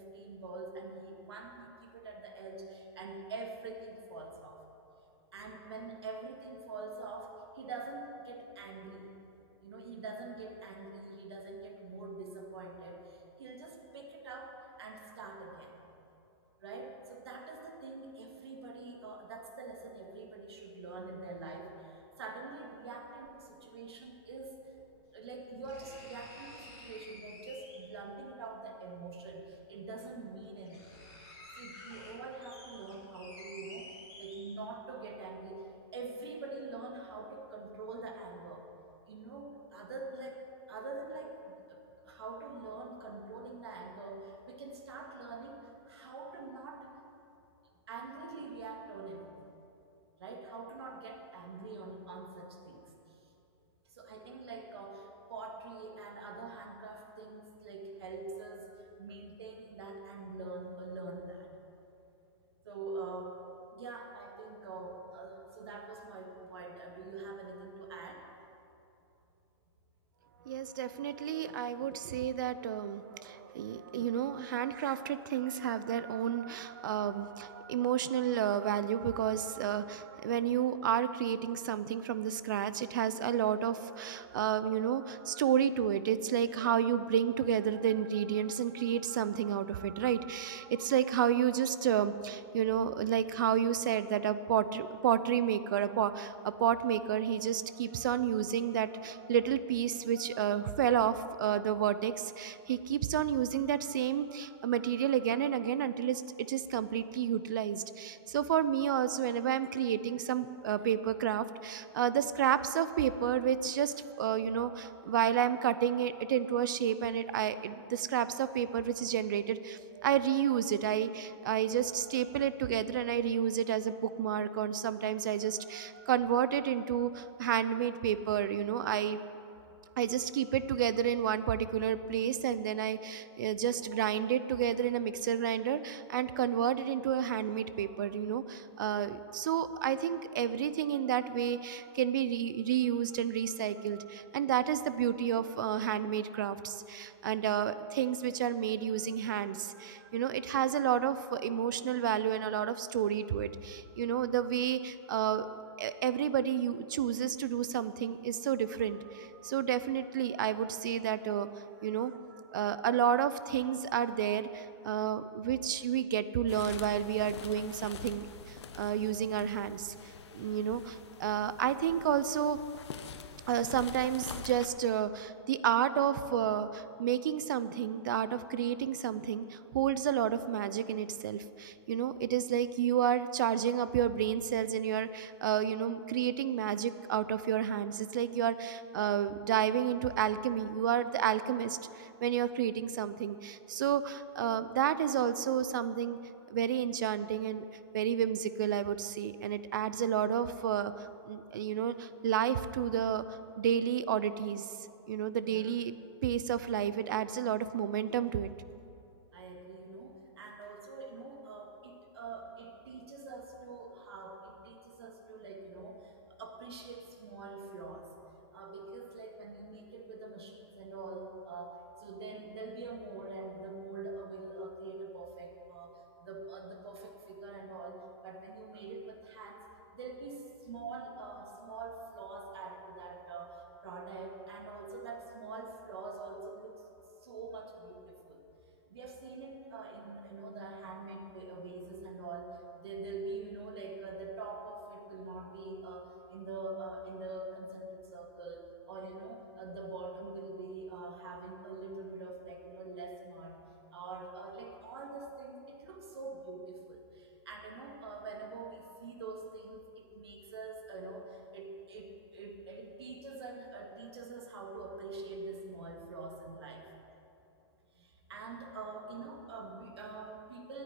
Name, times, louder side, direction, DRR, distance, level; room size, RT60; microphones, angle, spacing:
voice 1, 0.0-4.6 5.3-9.0 9.6-15.8 16.6-24.7 25.1-31.0 31.5-38.7 39.1-46.9 47.9-49.5 50.2-53.2 53.9-61.5 62.6-63.4 63.7-68.2 200.0-200.1 205.4-205.7 209.3-218.1 218.5-229.7 229.9-236.8 237.2-238.4 238.9-253.6 253.9-266.9 268.0-270.8, right 3 dB, 70° right, 2 dB, 2.2 m, -45 dB
sound 1, 23.2-23.3 24.8-24.9 25.6-28.0 29.4-29.5 30.1-30.2 30.4-34.9 35.3-35.4, left 1 dB, 25° left, 3.9 m, -52 dB
voice 2, 70.5-129.2 130.0-161.5 161.8-162.1 162.5-169.9 170.3-172.6 173.5-196.2 196.5-197.6 197.9-203.2 203.6-204.7 205.1-205.9 206.2-208.5, right 9 dB, 45° right, 14 dB, 0.5 m, -31 dB
sound 2, 166.5-174.7, left 6 dB, 80° left, 0.9 m, -46 dB
10.0 x 9.2 x 9.9 m, 2.8 s
hypercardioid pair, 170°, 14 cm